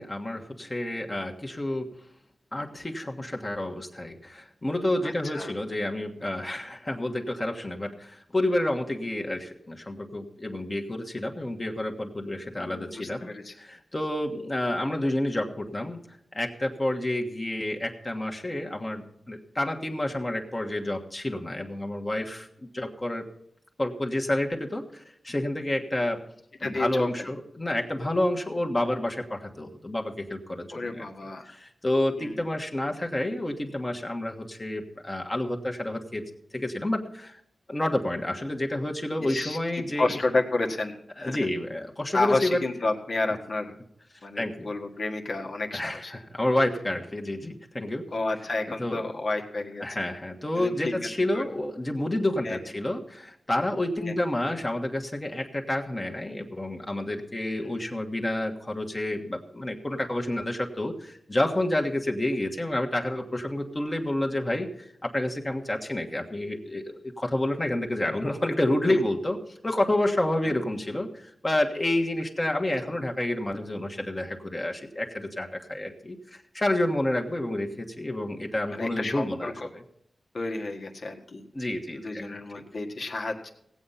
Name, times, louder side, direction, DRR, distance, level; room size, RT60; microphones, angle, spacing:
voice 1, 0.0-1.9 2.5-13.3 13.6-16.0 16.3-23.2 23.8-26.2 26.6-31.1 31.5-36.2 36.5-37.4 37.7-40.2 41.2-42.6 44.4-44.7 45.7-48.0 48.7-49.0 49.8-69.4 69.6-79.8 81.5-82.4, left 1 dB, 25° left, 1 dB, 1.4 m, -29 dB
voice 2, 5.0-5.5 12.6-13.5 26.6-27.3 30.7-31.5 32.2-32.4 39.2-41.5 42.1-43.7 44.2-46.1 48.1-49.8 50.6-51.4 52.4-52.6 54.1-54.2 57.5-57.7 68.9-69.0 78.7-79.7 80.3-81.4 81.9-83.5, left 2 dB, 60° left, 3 dB, 1.6 m, -31 dB
17.0 x 7.9 x 5.6 m, 0.71 s
wide cardioid pair, 95°, 0 cm